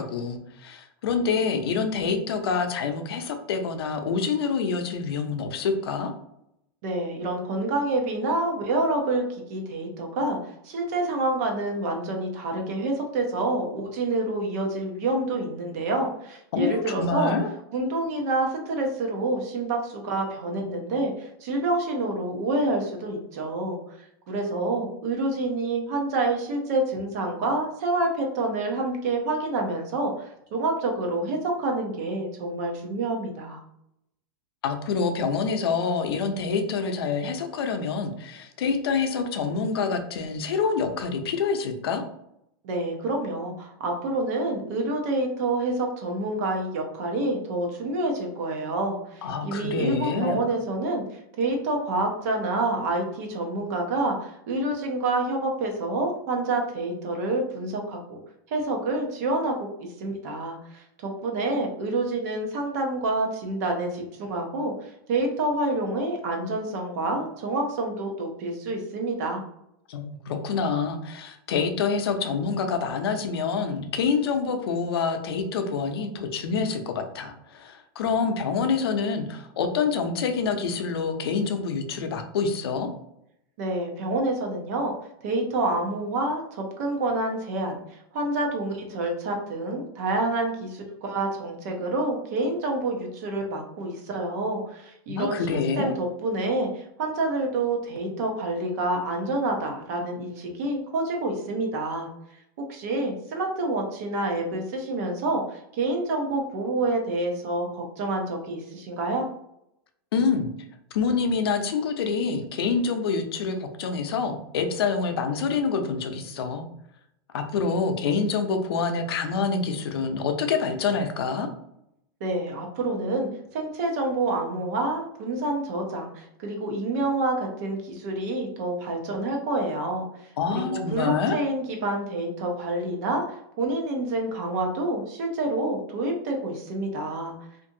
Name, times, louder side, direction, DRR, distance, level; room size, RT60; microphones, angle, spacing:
voice 1, 0.0-6.1 16.5-17.5 34.6-42.0 49.2-50.4 69.9-82.9 95.1-95.9 110.1-110.5 110.9-116.7 117.3-121.5 130.4-131.4, left 5 dB, 80° left, 6 dB, 0.5 m, -26 dB
voice 2, 6.8-10.4 10.6-17.4 17.7-24.0 24.3-33.6 42.6-51.0 51.4-58.2 58.5-69.4 83.6-84.9 85.2-102.1 102.7-109.3 122.2-137.3, right 2 dB, 40° right, 2 dB, 0.6 m, -28 dB
2.7 x 2.6 x 2.6 m, 0.77 s
supercardioid pair, 180°, 13 cm